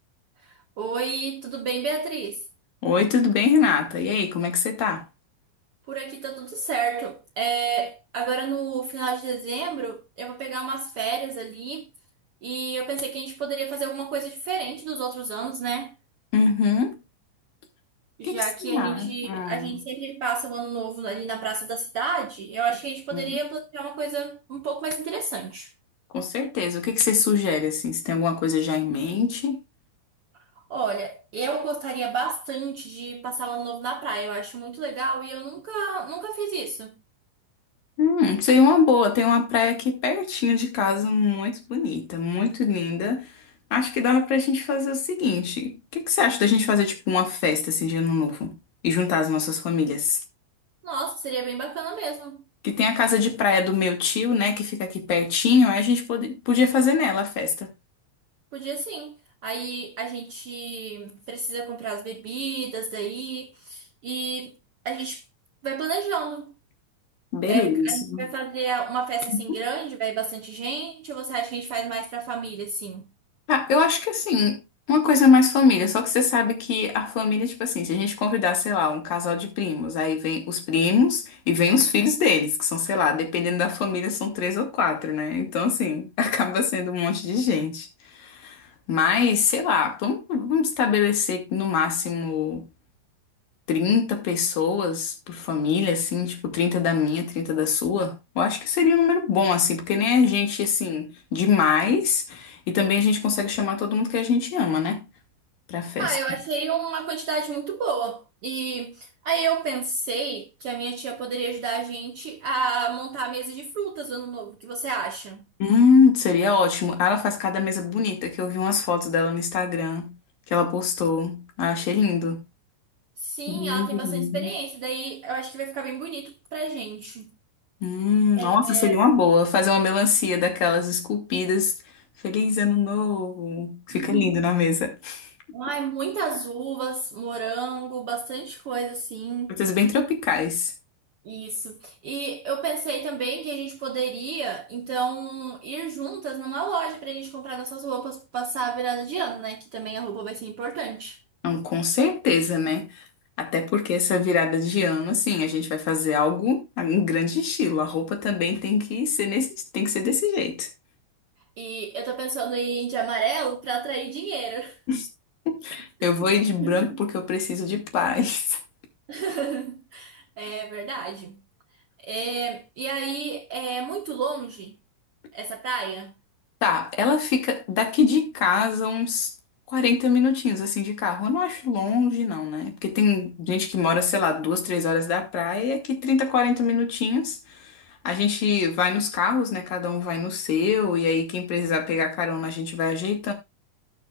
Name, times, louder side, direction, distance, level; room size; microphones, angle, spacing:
voice 1, 0.4-2.4 5.9-11.9 12.4-15.9 18.2-25.7 30.7-37.0 50.8-52.4 58.5-59.2 59.4-64.5 64.8-65.2 65.6-66.5 67.5-73.0 106.0-115.5 123.2-127.3 128.4-129.0 133.9-134.4 135.5-139.6 141.2-151.2 161.6-164.8 166.0-166.3 166.6-167.0 169.1-171.4 172.0-174.8 175.3-176.1, right 5 dB, 65° right, 1.4 m, -30 dB
voice 2, 2.8-5.1 16.3-17.0 18.2-18.4 18.7-19.8 23.1-23.3 26.1-29.6 38.0-43.3 43.7-48.6 48.8-50.2 52.6-57.7 67.3-68.3 69.3-69.4 73.5-74.6 74.9-87.9 88.2-88.6 88.9-92.7 93.7-105.1 105.7-106.2 115.6-120.1 120.5-122.4 123.5-124.5 127.8-131.7 132.2-135.3 139.5-140.7 151.4-153.0 153.4-160.7 164.9-165.0 165.5-168.6 176.6-179.3 179.7-187.7 188.1-193.3, left 6 dB, 80° left, 3.9 m, -23 dB
18.5 x 6.7 x 2.4 m
omnidirectional pair, 4.0 m